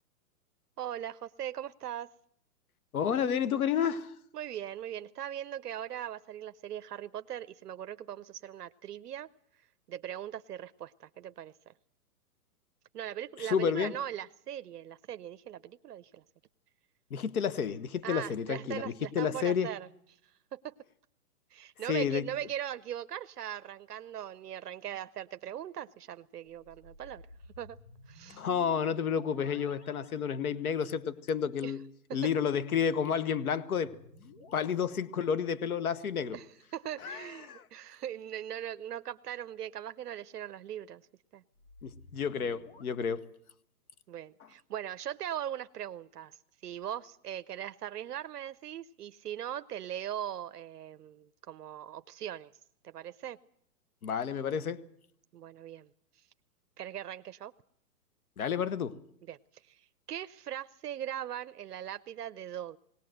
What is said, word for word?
Hola José, ¿cómo estás? Hola, bien, ¿y tú, Karina? Muy bien, muy bien. Estaba viendo que ahora va a salir la serie de Harry Potter y se me ocurrió que podemos hacer una trivia de preguntas y respuestas. ¿Qué te parece? No, la película, la Súper película no, bien. la serie, la serie. ¿Dije la película o dije la serie? Dijiste la serie, dijiste la Ah, serie, la tranquila. están, la Dijiste la están por serie. hacer. No me, Sí, qui- no me de- quiero equivocar ya arrancando ni arranqué de hacerte preguntas y ya me estoy equivocando de palabra. no, no te preocupes, ellos están haciendo un Snape negro, ¿cierto? Siendo que el, el libro lo describe como alguien blanco, de pálido, sin color y de pelo lacio y negro. No, no, no no captaron bien, capaz que no leyeron los libros, ¿viste? Yo creo, yo creo. Bien. Bueno, yo te hago algunas preguntas. Si vos eh, querés arriesgar, me decís, y si no, te leo em, como opciones. ¿Te parece? Vale, me parece. Bueno, bien. ¿Querés que arranque yo? Dale, parte tú. Bien. ¿Qué frase graban en la lápida de Dodd?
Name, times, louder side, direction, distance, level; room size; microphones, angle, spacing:
voice 1, 0.8-2.1 4.3-9.3 9.9-11.7 12.9-16.2 18.0-19.9 20.5-20.7 21.5-27.2 27.6-27.8 28.1-28.4 31.6-31.7 32.1-32.2 36.0-41.0 41.3-41.4 44.1-46.3 46.6-52.5 52.8-53.4 55.3-55.9 56.8-57.5 59.3-62.8, right 10 dB, 75° right, 0.8 m, -40 dB
voice 2, 2.9-4.1 13.4-13.9 17.1-19.7 21.9-22.2 28.3-31.8 32.1-34.0 34.5-36.4 37.0-37.6 41.8-43.2 44.4-44.5 54.0-54.8 58.4-59.0, left 7 dB, 60° left, 1.4 m, -31 dB
sound 1, 26.5-31.0 33.8-35.9 41.5-42.8, left 3 dB, 45° left, 2.1 m, -55 dB
20.0 x 18.5 x 7.8 m
hypercardioid pair, 170°, 48 cm